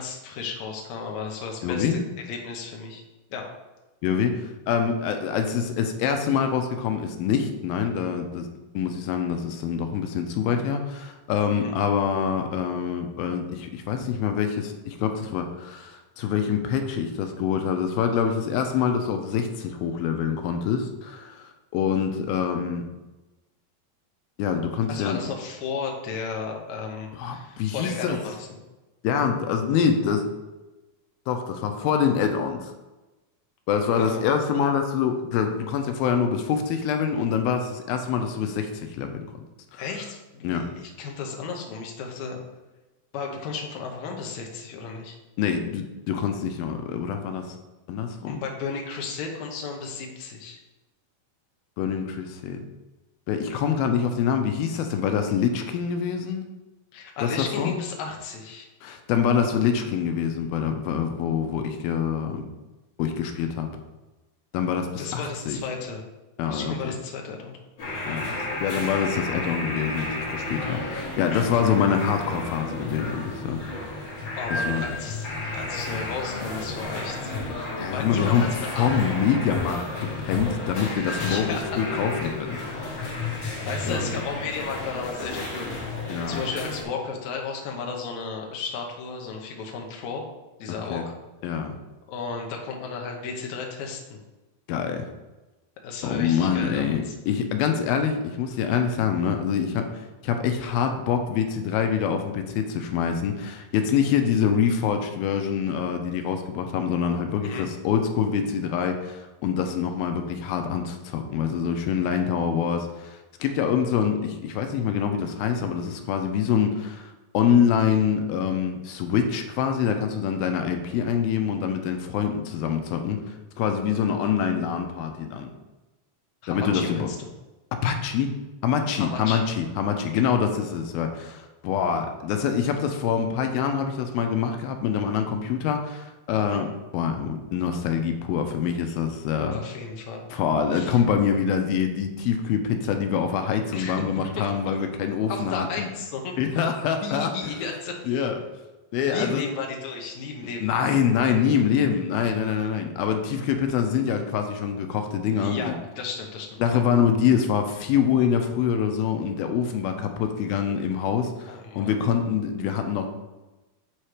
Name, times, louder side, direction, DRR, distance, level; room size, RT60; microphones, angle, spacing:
voice 1, 0.0-2.0 2.3-3.0 3.3-3.5 11.6-11.7 24.9-28.5 34.0-34.2 39.8-42.4 43.1-45.2 48.2-50.6 56.9-58.7 65.0-66.0 66.5-67.6 71.3-71.6 74.4-77.3 77.9-79.2 81.2-81.8 82.2-82.3 83.7-85.7 86.3-90.3 90.6-91.2 92.1-94.2 95.8-97.1 107.4-107.7 126.4-127.2 128.9-129.4 129.9-130.3 136.4-136.6 139.5-140.2 140.7-141.0 143.7-144.5 145.3-146.3 147.0-148.2 149.1-150.7 155.4-156.6 161.5-161.9, left 5 dB, 65° left, 1 dB, 2.0 m, -34 dB
voice 2, 1.6-2.0 4.0-8.5 8.7-22.8 24.4-25.2 27.2-28.2 29.0-30.3 31.3-32.7 33.7-39.3 39.7-39.8 40.4-40.7 45.4-47.6 47.9-48.4 51.8-52.6 53.3-56.5 57.2-57.8 58.8-62.5 63.0-63.7 64.5-65.6 66.4-66.9 68.1-73.6 74.5-74.9 77.8-78.5 78.7-82.6 83.8-84.1 86.1-86.4 90.7-91.1 91.4-91.8 94.7-95.1 96.0-125.5 126.5-127.1 127.7-128.4 128.6-139.6 140.3-145.9 146.4-147.5 148.1-148.4 148.9-149.5 150.6-155.7 156.6-163.1, left 7 dB, 85° left, 6 dB, 2.6 m, -25 dB
sound 1, 67.8-86.8, left 2 dB, 45° left, 2.9 m, -32 dB
8.0 x 4.4 x 4.9 m, 1.1 s
omnidirectional pair, 4.2 m